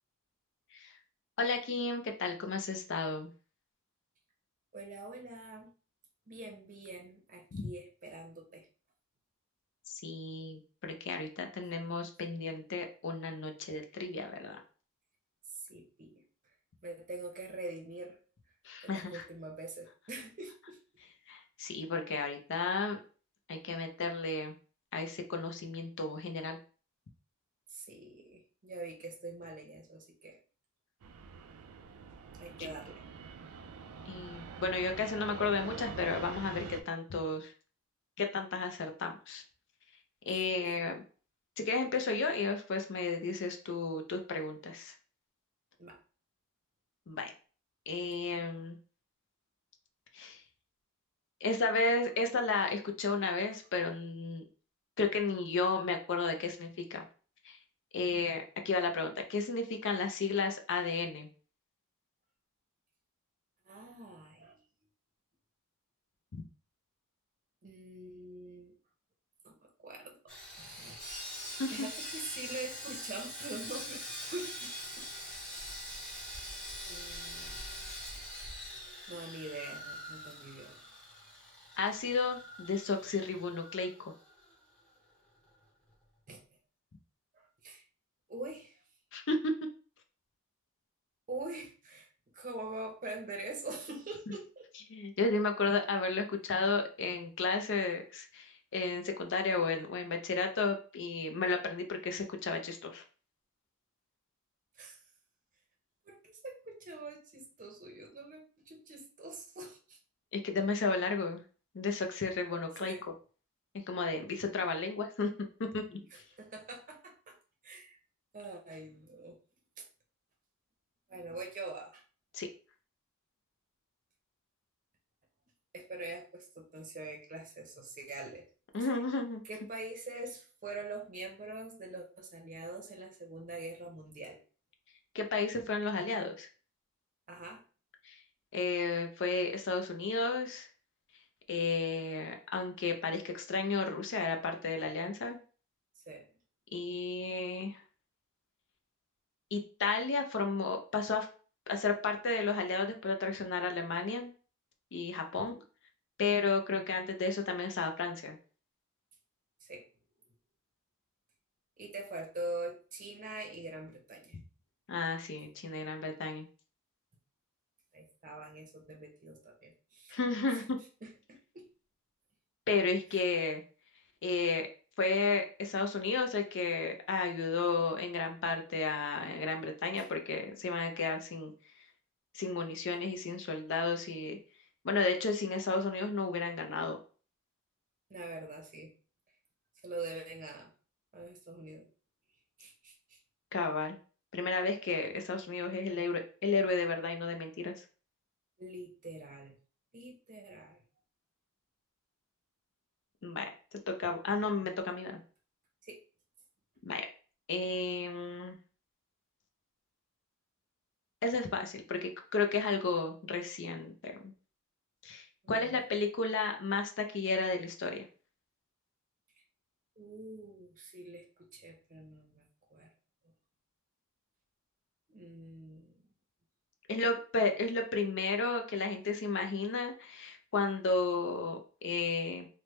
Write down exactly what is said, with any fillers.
Hola Kim, ¿qué tal? ¿Cómo has estado? Hola, hola. Bien, bien, aquí esperándote. Sí, porque ahorita tenemos pendiente una noche de trivia, ¿verdad? Sí, bien. Me tengo que redimir de las últimas veces. Sí, porque ahorita hay que meterle a ese conocimiento general. Sí, ya vi que estoy mal en eso, así que hay que darle. Y bueno, yo casi no me acuerdo de muchas, pero vamos a ver qué tantos, qué tantas acertamos. Eh, si quieres empiezo yo y después me dices tú tus preguntas. Va. Bye. Em, Esta vez, esta la escuché una vez, pero mm, creo que ni yo me acuerdo de qué significa. Eh, aquí va la pregunta. ¿Qué significan las siglas A D N? Ay. mm, no me acuerdo. Fíjate que sí lo he escuchado, pero no me acuerdo. Mm, no, ni idea, no, no tengo idea. Ácido desoxirribonucleico. Uy, uy, ¿cómo voy a aprender eso? Yo sí me acuerdo haberlo escuchado en clases en secundaria o en, o en bachillerato y me lo aprendí porque se escuchaba chistoso. ¿Por qué se escuchaba chistoso? Yo no lo escucho chistoso. Es que es demasiado largo. Sí. Desoxirribonucleico. Es como de, ¿viste trabalenguas? Ay, no. Bueno, voy yo a. Sí. Espero hayas puesto atención en clases sociales. ¿Qué países fueron los miembros de los aliados en la Segunda Guerra Mundial? ¿Qué países fueron los aliados? Ajá. Eh, fue Estados Unidos, eh, aunque parezca extraño, Rusia era parte de la alianza. Sí. Y Italia formó, pasó a, a ser parte de los aliados después de traicionar a Alemania y Japón, pero creo que antes de eso también estaba Francia. Sí. Y te faltó China y Gran Bretaña. Ah, sí, China y Gran Bretaña. Ahí estaban esos de metidos también. Pero es que eh, fue Estados Unidos el que ayudó en gran parte a Gran Bretaña porque se iban a quedar sin, sin municiones y sin soldados y bueno, de hecho sin Estados Unidos no hubieran ganado. La verdad, sí. Se lo deben a, a los Estados Unidos. Cabal. Primera vez que Estados Unidos es el héroe, el héroe de verdad y no de mentiras. Literal. Literal. Vaya, te toca. Ah, no, me toca a mí, ¿verdad? Sí. Vaya. Em, Eso es fácil porque creo que es algo reciente. ¿Cuál es la película más taquillera de la historia? Uh, sí le escuché, pero no me acuerdo. Mm, Es lo, pe- es lo primero que la gente se imagina cuando eh,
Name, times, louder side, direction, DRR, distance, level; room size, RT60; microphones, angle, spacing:
voice 1, 1.4-3.3 7.5-7.6 10.0-14.6 18.6-19.2 21.3-23.0 23.5-24.5 24.9-26.6 32.6-32.7 34.1-37.5 38.2-39.4 40.3-41.0 41.6-44.9 47.1-47.3 47.9-48.8 50.1-50.4 51.4-54.4 55.0-57.1 57.4-57.6 57.9-61.3 66.3-66.4 71.6-71.9 81.8-84.1 89.1-89.5 94.9-103.0 110.3-111.4 111.7-113.0 113.9-115.3 115.6-116.0 122.3-122.5 128.7-129.4 135.1-136.5 138.0-138.2 138.5-140.7 141.5-145.4 146.7-147.8 149.5-151.3 151.7-154.3 154.9-155.6 156.2-158.4 164.9-166.5 170.1-170.8 172.7-173.6 174.2-174.7 175.0-181.5 182.3-184.4 184.8-187.0 193.5-194.0 194.3-197.8 203.2-203.5 203.9-205.2 206.8-207.1 207.5-208.6 211.2-214.3 215.0-218.1 226.9-232.5, left 4 dB, 55° left, 5 dB, 0.5 m, -33 dB
voice 2, 4.7-5.7 6.3-8.7 15.7-16.2 16.8-18.2 18.8-20.8 27.7-30.4 32.4-33.0 40.6-40.7 45.8-46.0 63.7-64.6 67.6-68.7 69.4-71.0 71.7-75.1 76.9-77.6 79.1-80.8 86.3-86.4 87.3-87.8 88.3-88.8 91.3-92.1 92.3-94.7 104.8-105.0 106.0-110.0 112.8-113.1 116.1-117.4 117.6-118.0 118.3-119.4 119.8-119.9 121.1-122.0 125.7-128.4 129.4-134.4 137.3-137.6 146.1-146.3 159.6-159.9 161.8-164.4 167.9-170.2 170.5-170.6 171.0-171.7 173.1-173.2 180.0-180.1 188.1-188.9 189.8-190.7 191.1-191.9 192.6-193.2 198.6-199.6 199.9-200.8 205.8-206.0 215.4-215.8 220.0-222.9 225.1-225.9, right 2 dB, 35° right, 2 dB, 0.7 m, -44 dB
Fixed-wing aircraft airplane, 31.0-36.8, right 6 dB, 75° right, 0.3 m, -46 dB
Sawing, 70.3-84.5 84.8-85.0 85.4-85.6, equal, 5° left, 0.7 m, -44 dB
3.2 x 2.1 x 3.0 m, 0.38 s
head